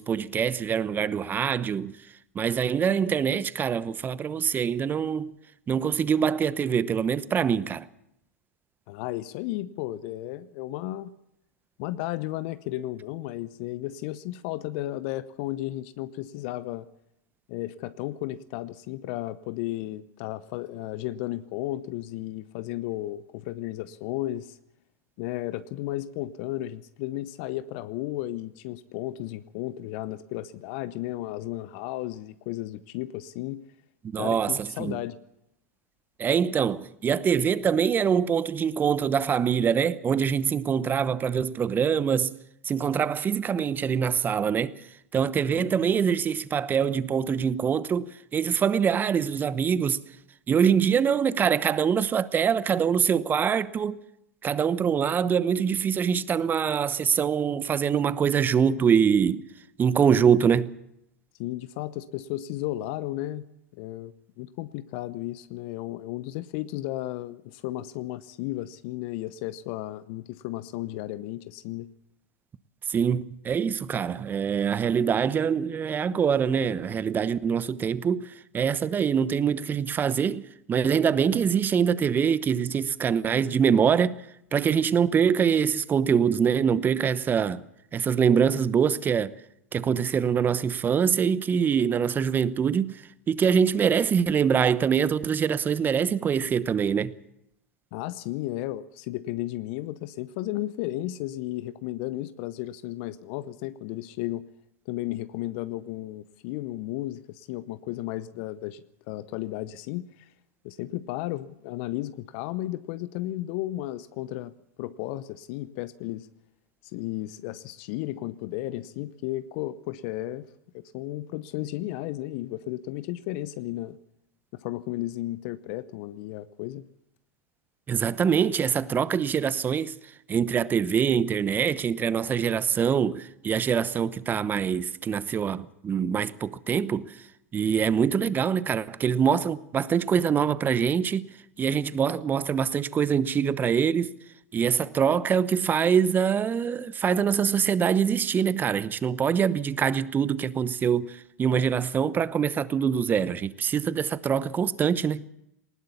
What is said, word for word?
podcasts vieram no lugar do rádio, mas ainda a internet, cara, vou falar pra você, ainda não não conseguiu bater a T V, pelo menos pra mim, cara. Ah, isso aí, pô, é, é uma, uma dádiva, né, querendo ou não, mas ainda assim eu sinto falta da, da época onde a gente não precisava é, ficar tão conectado assim para poder estar agendando encontros e fazendo confraternizações, né, era tudo mais espontâneo, a gente simplesmente saía pra rua e tinha uns pontos de encontro já nas, pela cidade, né, as lan houses e coisas do tipo assim, cara, que, Nossa, que sim. saudade. É, então. E a T V também era um ponto de encontro da família, né? Onde a gente se encontrava para ver os programas, se encontrava fisicamente ali na sala, né? Então a T V também exercia esse papel de ponto de encontro entre os familiares, os amigos. E hoje em dia não, né, cara? É cada um na sua tela, cada um no seu quarto, cada um para um lado. É muito difícil a gente estar numa sessão fazendo uma coisa junto e em conjunto, né? Sim, de fato, as pessoas se isolaram, né? É muito complicado isso, né? É um, é um dos efeitos da informação massiva, assim, né? E acesso a muita informação diariamente, assim, né? Sim, é isso, cara. É, a realidade é, é agora, né? A realidade do nosso tempo é essa daí. Não tem muito o que a gente fazer, mas ainda bem que existe ainda a T V, que existem esses canais de memória, para que a gente não perca esses conteúdos, né? Não perca essa, essas lembranças boas que, é, que aconteceram na nossa infância e que na nossa juventude, e que a gente merece relembrar, e também as outras gerações merecem conhecer também, né? Ah, sim, é. Se depender de mim, eu vou estar sempre fazendo referências e recomendando isso para as gerações mais novas, né? Quando eles chegam também me recomendando algum filme, ou música, assim, alguma coisa mais da, da, da atualidade, assim. Eu sempre paro, analiso com calma e depois eu também dou umas contrapropostas, assim, peço para eles se assistirem quando puderem, assim, porque, co- poxa, é, é- são produções geniais, né? E vai fazer totalmente a diferença ali na, na forma como eles interpretam ali a coisa. Exatamente, essa troca de gerações entre a T V e a internet, entre a nossa geração e a geração que tá mais, que nasceu há mais pouco tempo, e é muito legal, né, cara? Porque eles mostram bastante coisa nova pra gente e a gente bo- mostra bastante coisa antiga pra eles, e essa troca é o que faz a, faz a nossa sociedade existir, né, cara? A gente não pode abdicar de tudo que aconteceu em uma geração pra começar tudo do zero. A gente precisa dessa troca constante, né?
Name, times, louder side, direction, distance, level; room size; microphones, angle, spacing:
voice 1, 0.0-1.9 2.3-5.3 5.7-7.9 34.1-35.0 36.2-42.3 42.6-44.7 45.1-50.0 50.5-54.0 54.4-59.4 59.8-60.7 72.9-80.4 80.7-84.2 84.5-87.6 87.9-89.3 89.7-97.1 127.9-129.9 130.3-137.2 137.5-141.3 141.6-144.1 144.5-155.2, right 7 dB, 25° right, 1.0 m, -24 dB
voice 2, 8.9-11.1 11.8-16.9 17.5-24.6 25.2-33.6 34.2-35.2 45.5-45.7 61.4-63.5 63.7-71.9 97.9-104.4 104.9-110.3 110.6-114.5 114.8-116.3 116.9-120.5 120.7-124.0 124.5-126.8, left 15 dB, 50° left, 0.8 m, -34 dB
19.5 x 19.0 x 7.1 m
hypercardioid pair, 100°, 8 cm